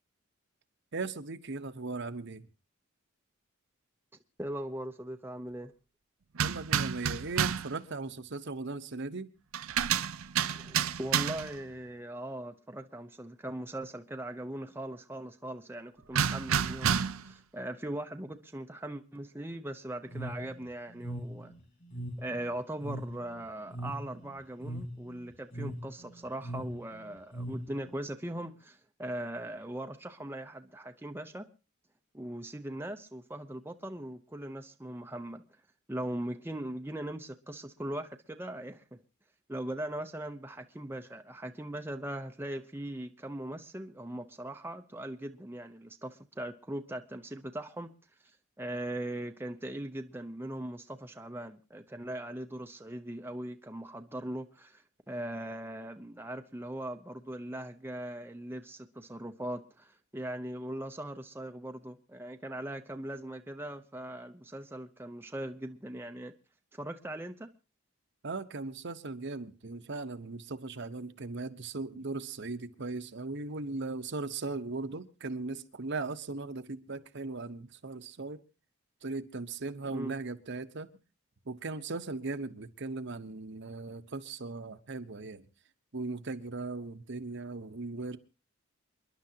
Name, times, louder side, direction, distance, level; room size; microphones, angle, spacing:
voice 1, 0.9-2.5 6.4-9.3 68.2-78.4 79.0-80.9 81.5-85.5 85.9-88.2, right 3 dB, 55° right, 1.0 m, -38 dB
voice 2, 4.4-5.7 10.5-21.5 22.2-31.5 32.1-35.4 35.9-38.8 39.5-47.9 48.6-66.3 66.7-67.5 79.8-80.1, right 1 dB, 10° right, 0.7 m, -40 dB
sound 1, 6.4-7.7 9.5-11.6 16.1-17.3, right 8 dB, 75° right, 0.6 m, -30 dB
sound 2, 20.1-27.9, equal, 45° left, 4.4 m, -41 dB
28.0 x 11.0 x 2.8 m
head